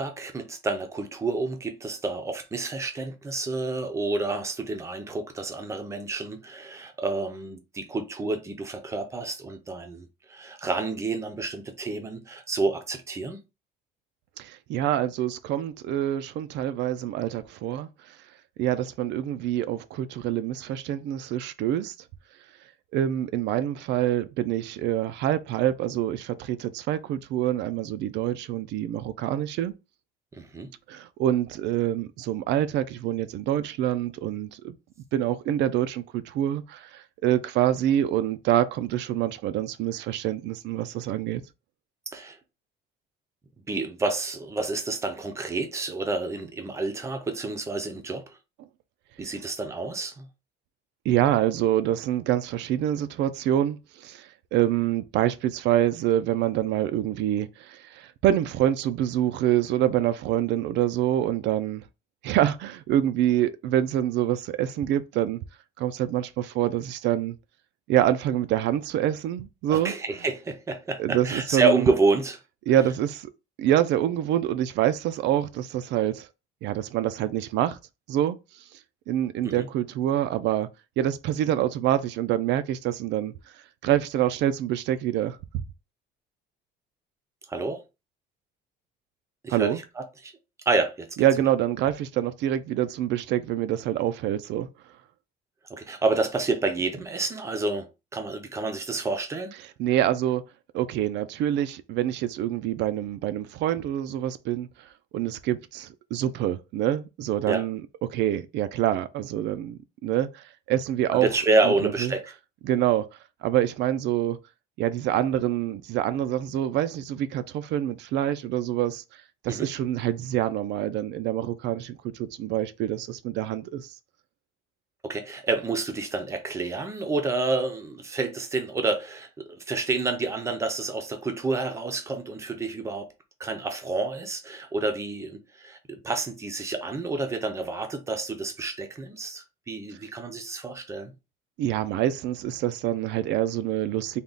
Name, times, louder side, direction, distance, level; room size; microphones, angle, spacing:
voice 1, 0.0-13.4 30.3-30.7 42.1-42.4 43.7-48.3 49.2-50.3 69.7-72.4 79.4-79.7 87.5-87.8 89.4-90.3 90.7-91.1 95.7-97.9 98.1-99.5 107.5-107.6 111.1-112.2 119.5-119.7 125.0-133.1 133.4-141.1, right 3 dB, 15° right, 0.6 m, -29 dB
voice 2, 14.4-17.9 18.6-21.9 22.9-29.7 30.9-34.7 35.1-41.4 51.1-61.8 62.2-65.4 65.8-67.4 67.9-69.9 71.0-71.8 72.7-73.3 73.6-76.3 76.6-77.8 78.1-78.4 79.1-80.7 81.0-83.3 83.8-85.4 89.5-89.8 91.2-94.7 99.8-100.4 100.7-104.7 105.1-107.8 108.1-111.3 111.7-112.1 112.6-113.1 113.4-114.4 114.8-119.0 119.4-123.9 141.6-144.2, right 12 dB, 70° right, 0.5 m, -26 dB
3.5 x 2.3 x 3.9 m
cardioid pair, 175°, 19 cm